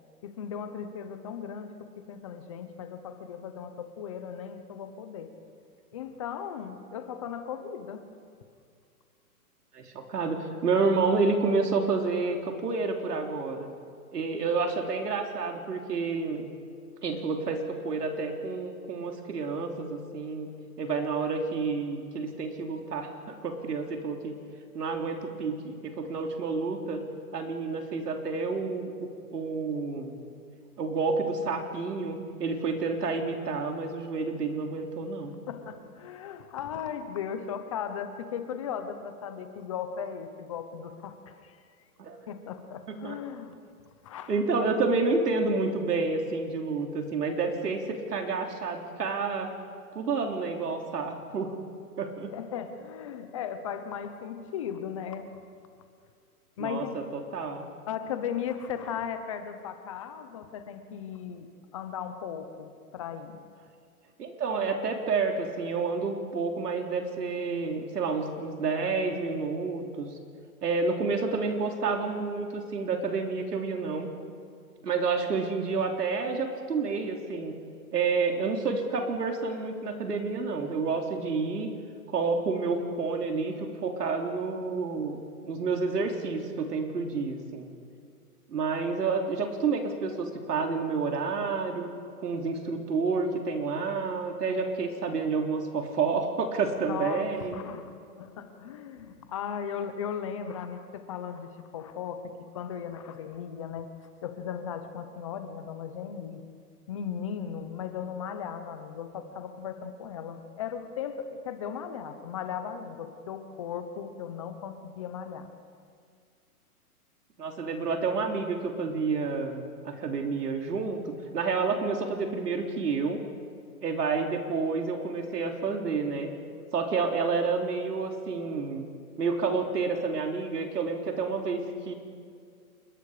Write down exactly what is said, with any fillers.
Isso me deu uma tristeza tão grande que eu fiquei pensando, gente, mas eu só queria fazer uma capoeira, nem isso eu vou poder. Então, eu só tô na corrida. É chocado. Meu irmão, ele começou a fazer capoeira por agora. E eu acho até engraçado, porque ele falou que faz capoeira até com, com as crianças, assim. Ele vai na hora que, que eles têm que lutar com a criança, ele falou que não aguenta o pique. Ele falou que na última luta, a menina fez até o, o, o golpe do sapinho. Ele foi tentar imitar, mas o joelho dele não aguentou, não. Ai, Deus, chocada. Fiquei curiosa para saber que golpe é esse, golpe do sapinho. Então, eu também não entendo muito bem, assim, de luta, assim, mas deve ser você ficar agachado, ficar pulando, né, igual o sapo. É, é, faz mais sentido, né? Mas nossa, total. A academia que você tá é perto da sua casa ou você tem que andar um pouco para ir? Então, é até perto, assim, eu ando um pouco, mas deve ser, sei lá, uns, uns dez minutos. É, no começo eu também não gostava muito, assim, da academia que eu ia, não. Mas eu acho que hoje em dia eu até já acostumei, assim. É, eu não sou de ficar conversando muito na academia, não. Eu gosto de ir, coloco o meu fone ali e fico focado no, nos meus exercícios que eu tenho por dia, assim. Mas eu, eu já acostumei com as pessoas que fazem no meu horário, com os instrutores que tem lá, até já fiquei sabendo de algumas fofocas também. Ah, eu, eu lembro, amigo, você falando de fofoca, que quando eu ia na academia, né, eu fiz amizade com uma senhorinha, a dona Geni, menino, mas eu não malhava, amigo, eu só ficava conversando com ela. Era o tempo, quer dizer, eu malhava, malhava a língua, porque o corpo eu não conseguia malhar. Nossa, lembrou até uma amiga que eu fazia academia junto. Na real, ela começou a fazer primeiro que eu, e vai depois eu comecei a fazer, né? Só que ela, ela era meio assim, meio caloteira, essa minha amiga, que eu lembro que até uma vez que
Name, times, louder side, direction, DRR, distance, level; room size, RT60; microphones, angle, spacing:
voice 1, 0.2-5.3 5.9-8.1 35.5-41.6 42.3-43.6 44.0-44.3 52.3-55.3 56.6-57.0 57.9-61.5 61.7-63.4 96.8-103.9 104.2-106.5 106.9-115.5, left 8 dB, 20° left, 8 dB, 1.0 m, -37 dB
voice 2, 9.7-13.7 14.1-16.5 17.0-20.5 20.8-24.3 24.7-27.0 27.3-30.2 30.8-35.3 42.0-42.2 42.9-43.2 44.3-49.5 50.0-51.6 52.0-52.3 56.6-57.7 64.2-70.1 70.6-74.1 74.8-77.5 77.9-81.7 82.1-85.2 85.4-87.7 88.5-91.9 92.2-97.6 117.4-123.2 123.8-126.3 126.7-128.8 129.2-131.9, right 4 dB, 85° right, 2 dB, 3.5 m, -29 dB
28.5 x 22.5 x 5.1 m, 2.2 s
hypercardioid pair, 170°, 46 cm